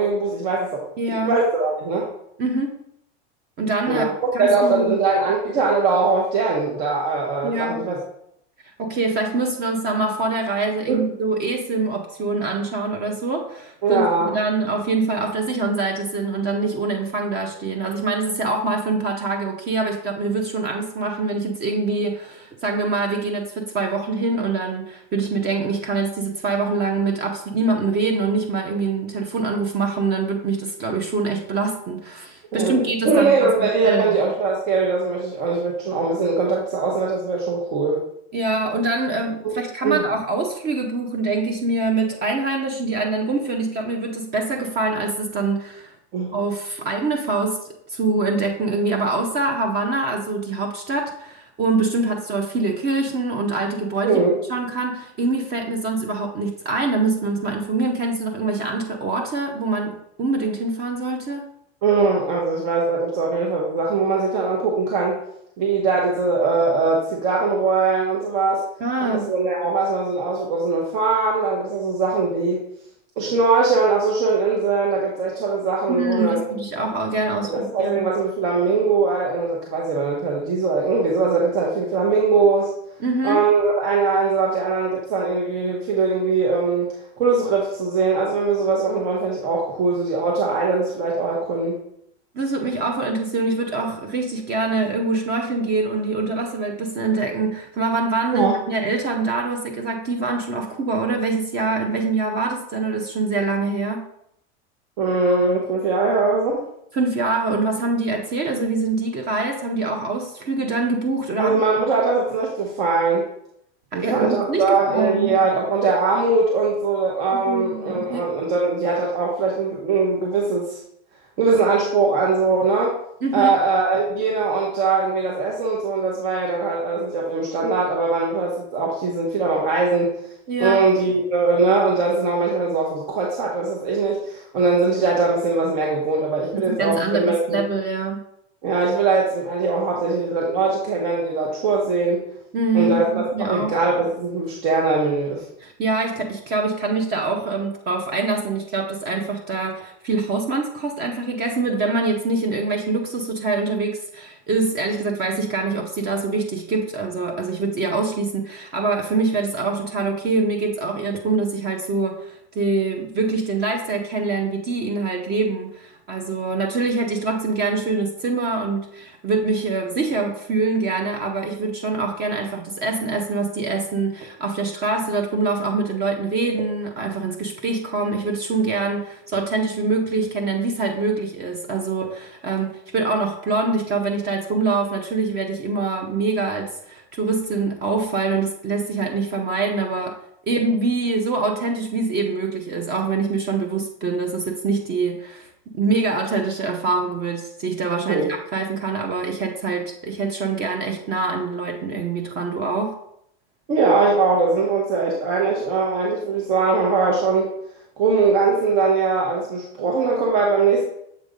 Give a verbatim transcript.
ich weiß es doch. Ja. Ich weiß es doch nicht, ne? Mhm. Und dann Ja, äh, guck dann kannst auch dann du. in deinen Anbietern oder auch auf deren da, äh, äh, Sachen, ich Ja. weiß Okay, vielleicht müssen wir uns da mal vor der Reise irgendwie so eSIM-Optionen anschauen oder so, dass wir Ja. dann auf jeden Fall auf der sicheren Seite sind und dann nicht ohne Empfang dastehen. Also ich meine, es ist ja auch mal für ein paar Tage okay, aber ich glaube, mir würde es schon Angst machen, wenn ich jetzt irgendwie, sagen wir mal, wir gehen jetzt für zwei Wochen hin und dann würde ich mir denken, ich kann jetzt diese zwei Wochen lang mit absolut niemandem reden und nicht mal irgendwie einen Telefonanruf machen, dann würde mich das, glaube ich, schon echt belasten. Bestimmt Mhm. geht es Ne, dann ne, das wäre ja fand ich auch total scary, das möchte ich auch. Ich möchte schon auch ein bisschen in Kontakt zur Außenwelt, das wäre schon cool. Ja, und dann, ähm, vielleicht kann man auch Ausflüge buchen, denke ich mir, mit Einheimischen, die einen dann rumführen. Ich glaube, mir wird das besser gefallen, als es dann Mhm. auf eigene Faust zu entdecken irgendwie. Aber außer Havanna, also die Hauptstadt, und bestimmt hat es dort viele Kirchen und alte Gebäude, die man Mhm. anschauen kann. Irgendwie fällt mir sonst überhaupt nichts ein. Da müssten wir uns mal informieren. Kennst du noch irgendwelche andere Orte, wo man unbedingt hinfahren sollte? Mhm, Also ich weiß, da gibt es auf jeden Fall so Sachen, wo man sich dann angucken kann, wie da diese äh, äh, Zigarrenrollen und sowas. Dann ist Ah, dann ja auch erstmal so ein Ausflug aus einer Farm, dann gibt es ja so Sachen wie Schnorcheln auf so schönen Inseln, da gibt es echt tolle Sachen, wo hm, das dann würde ich auch, auch gerne das ist halt ausprobieren. irgendwas mit Flamingo, äh, quasi, oder ein Paradiso oder irgendwie sowas, da gibt es halt viele Flamingos. Und Mhm. auf einer Insel, auf der anderen gibt es dann irgendwie viele irgendwie ähm, cooles Riff zu sehen. Also wenn wir sowas machen wollen, finde ich auch cool, so die Outer Islands vielleicht auch erkunden. Das würde mich auch voll interessieren. Ich würde auch richtig gerne irgendwo schnorcheln gehen und die Unterwasserwelt ein bisschen entdecken. Sag mal, wann waren denn Ja. deine Eltern da? Du hast ja gesagt, die waren schon auf Kuba, oder? Welches Jahr, in welchem Jahr war das denn? Oder ist es schon sehr lange her? Hm, fünf Jahre oder so. Fünf Jahre. Und was haben die erzählt? Also wie sind die gereist? Haben die auch Ausflüge dann gebucht? Oder Also haben meine Mutter hat das jetzt nicht gefallen. die ihr fand das nicht da irgendwie gefallen? halt aufgrund der Armut und so, ähm, Mhm, und, okay. und, und dann, die hat halt auch vielleicht ein, ein gewisses, einen gewissen Anspruch an so, ne, äh, Mhm. äh, Hygiene und da irgendwie das Essen und so, und das war ja dann halt alles nicht auf dem Standard, aber meine Mutter ist jetzt auch, die sind viel am Reisen, Ja. und die, äh, ne, und dann sind auch manchmal so auf so Kreuzfahrt, das ist ich nicht, und dann sind die halt da ein bisschen was mehr gewohnt, aber ich Das bin ist ein jetzt ganz auch anderes jemand, Level, ja. ja, ich will da jetzt eigentlich auch hauptsächlich die Leute kennenlernen, die Natur sehen. Und da ist Mhm. das Ja, auch auch. egal, ob es ein Sterne-Menü ist. Ja, ich, kann- ich glaube, ich kann mich da auch ähm, drauf einlassen. Und ich glaube, dass einfach da viel Hausmannskost einfach gegessen wird, wenn man jetzt nicht in irgendwelchen Luxushotels unterwegs ist. Ehrlich gesagt weiß ich gar nicht, ob es die da so richtig gibt. Also, also ich würde es eher ausschließen. Aber für mich wäre das auch total okay. Und mir geht es auch eher darum, dass ich halt so die, wirklich den Lifestyle kennenlerne, wie die ihn halt leben. Also natürlich hätte ich trotzdem gerne ein schönes Zimmer und würde mich äh, sicher fühlen gerne, aber ich würde schon auch gerne einfach das Essen essen, was die essen, auf der Straße da rumlaufen, auch mit den Leuten reden, einfach ins Gespräch kommen. Ich würde es schon gern so authentisch wie möglich kennenlernen, wie es halt möglich ist. Also ähm, ich bin auch noch blond. Ich glaube, wenn ich da jetzt rumlaufe, natürlich werde ich immer mega als Touristin auffallen und das lässt sich halt nicht vermeiden, aber eben wie so authentisch, wie es eben möglich ist, auch wenn ich mir schon bewusst bin, dass es jetzt nicht die mega authentische Erfahrung wird, die ich da wahrscheinlich Hm. abgreifen kann, aber ich hätte es halt, ich hätte es schon gern echt nah an den Leuten irgendwie dran, du auch? Ja, ich auch, da sind wir uns ja echt einig. Äh, eigentlich würde ich sagen, haben wir ja schon grob im Ganzen dann ja alles besprochen. Dann können wir beim nächsten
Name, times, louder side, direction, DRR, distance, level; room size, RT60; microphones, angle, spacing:
voice 1, 0.0-0.8 1.2-2.1 3.9-8.0 10.9-11.0 13.8-14.3 32.5-38.0 39.4-39.5 39.8-40.0 46.1-46.3 54.0-54.3 61.8-65.2 65.6-68.6 69.0-72.6 73.2-76.4 77.5-82.7 83.2-91.8 98.3-98.5 105.0-106.6 111.4-113.2 113.9-120.8 121.4-122.9 123.3-130.1 130.6-137.6 138.6-142.2 142.7-145.4 198.1-198.3 203.7-207.5 208.0-210.8, right 4 dB, 60° right, -2 dB, 1.1 m, -21 dB
voice 2, 1.0-1.4 2.4-2.8 3.6-4.9 7.4-7.9 8.8-33.5 33.8-34.1 38.3-45.9 46.3-47.6 47.9-54.2 54.5-61.4 68.8-69.3 75.9-78.0 83.0-83.4 92.3-104.1 106.9-111.6 113.9-115.4 117.3-118.2 123.2-123.5 130.5-130.8 136.7-138.2 142.5-143.7 145.6-190.2 190.4-195.5 195.7-203.0, right 3 dB, 30° right, 2 dB, 0.7 m, -24 dB
7.3 x 2.6 x 5.0 m, 0.74 s
supercardioid pair, 140°, 34 cm